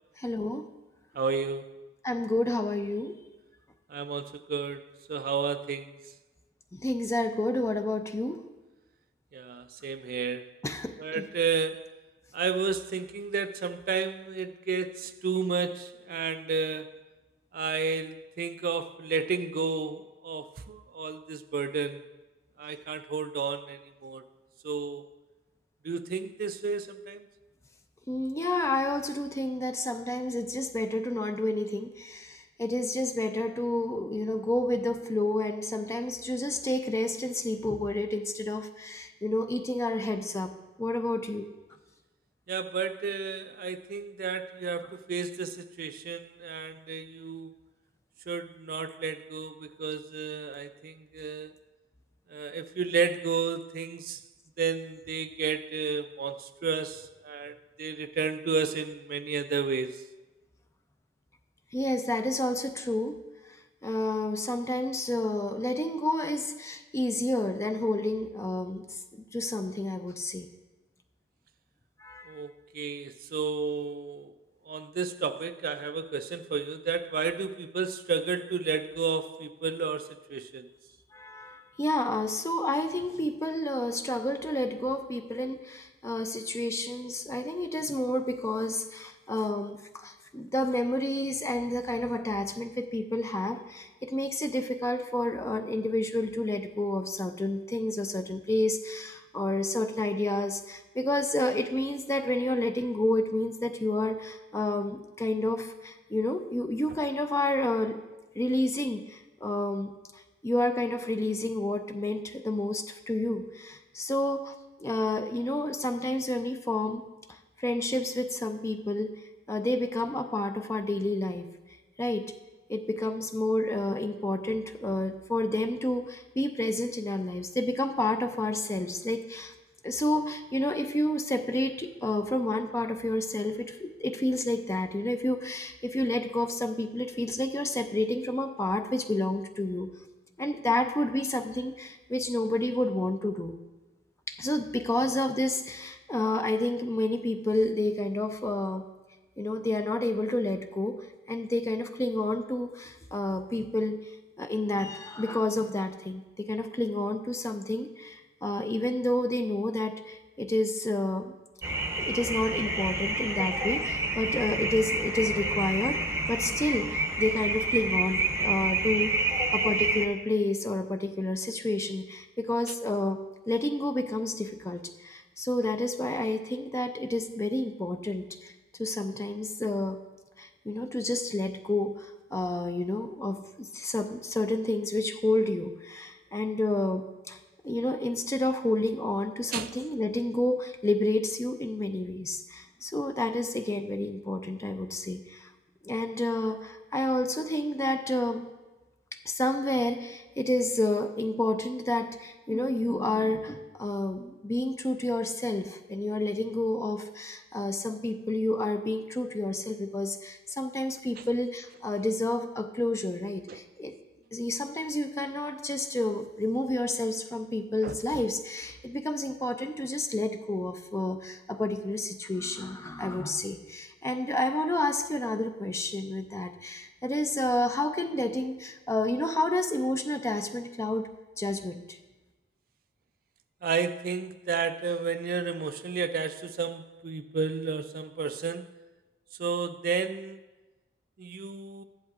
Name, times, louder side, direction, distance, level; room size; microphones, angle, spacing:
voice 1, 0.2-0.7 2.0-3.2 6.7-8.4 10.6-11.3 28.1-40.5 40.8-41.5 61.7-63.2 63.8-69.0 69.3-70.5 72.0-72.3 81.1-108.0 108.4-114.5 114.8-119.2 119.5-121.5 122.0-122.3 122.7-129.5 129.8-139.9 140.4-143.5 144.3-148.8 149.4-154.1 154.4-161.3 161.6-169.1 169.5-178.5 178.8-180.0 180.4-187.4 187.6-195.5 195.8-198.5 199.3-214.0 214.3-231.1 231.4-232.0, left 1 dB, 15° left, 0.5 m, -30 dB
voice 2, 1.1-1.7 3.9-6.0 9.3-10.5 11.0-11.9 12.3-17.0 17.5-22.0 22.6-24.2 24.6-25.1 25.8-27.3 42.5-47.5 48.3-51.5 52.3-54.2 54.6-60.1 72.3-72.5 72.7-74.3 74.7-80.7 189.5-189.7 213.5-213.6 217.8-218.0 233.6-238.7 239.4-240.4 241.2-241.8, right 5 dB, 55° right, 0.4 m, -32 dB
sound 1, 161.6-170.1, right 2 dB, 15° right, 0.8 m, -28 dB
14.5 x 10.5 x 2.4 m
head